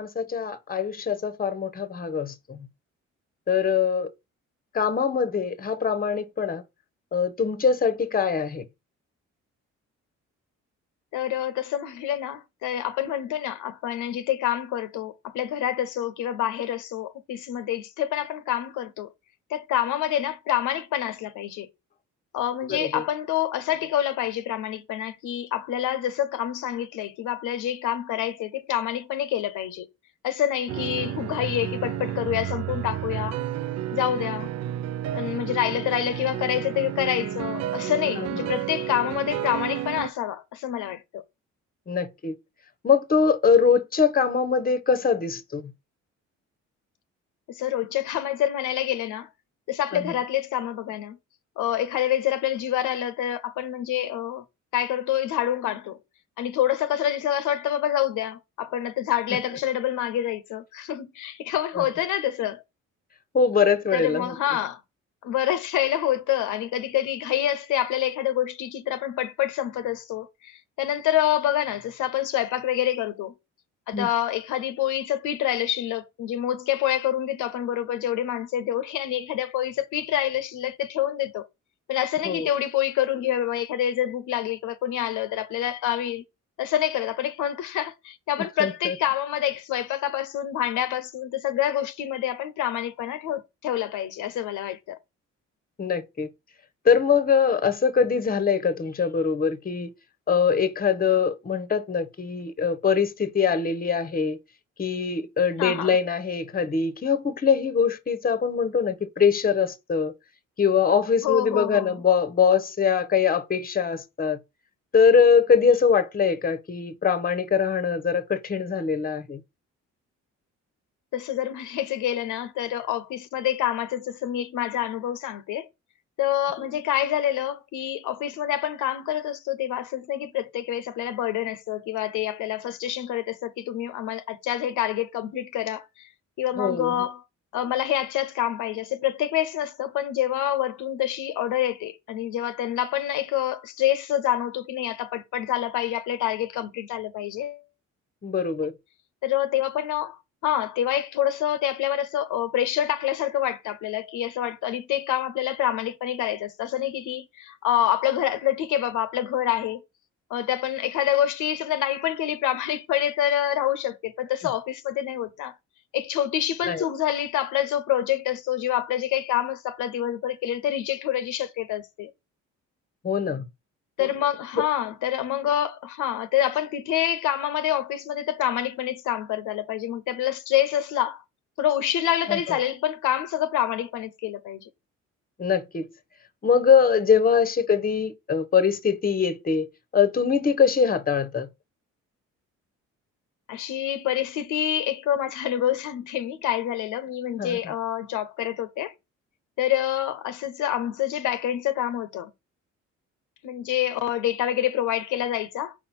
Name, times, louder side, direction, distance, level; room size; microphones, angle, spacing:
voice 1, 0.0-2.7 3.5-4.1 4.7-6.6 7.1-8.6 22.7-23.0 38.2-38.3 41.9-42.3 42.8-45.6 49.9-50.0 61.7-61.8 63.3-64.3 73.9-74.1 82.2-82.5 88.6-88.9 95.8-96.3 96.8-99.9 100.3-104.4 104.8-110.1 110.6-114.4 114.9-119.4 136.6-137.0 148.2-148.7 166.6-166.8 173.0-173.4 174.5-174.6 182.3-182.4 185.4-185.9 186.4-189.7 189.9-191.5 197.4-197.6, left 6 dB, 30° left, 0.9 m, -22 dB
voice 2, 11.1-19.1 19.5-21.7 22.3-29.9 30.2-33.4 33.9-34.5 35.1-41.2 47.5-49.3 49.7-51.2 51.6-54.4 54.7-56.0 56.4-62.6 63.9-64.8 65.2-73.3 73.9-81.4 81.9-86.2 86.6-95.0 105.6-106.0 111.2-112.0 121.1-125.7 126.2-136.1 136.4-137.2 137.5-147.6 149.2-159.8 160.3-165.5 165.9-172.1 174.0-181.2 181.6-184.7 193.5-198.9 199.6-202.3 203.4-205.7, left 12 dB, 80° left, 0.7 m, -27 dB
sound 1, 30.7-40.1, right 12 dB, 60° right, 0.4 m, -31 dB
4.8 x 4.3 x 5.7 m
cardioid pair, 90°, 30 cm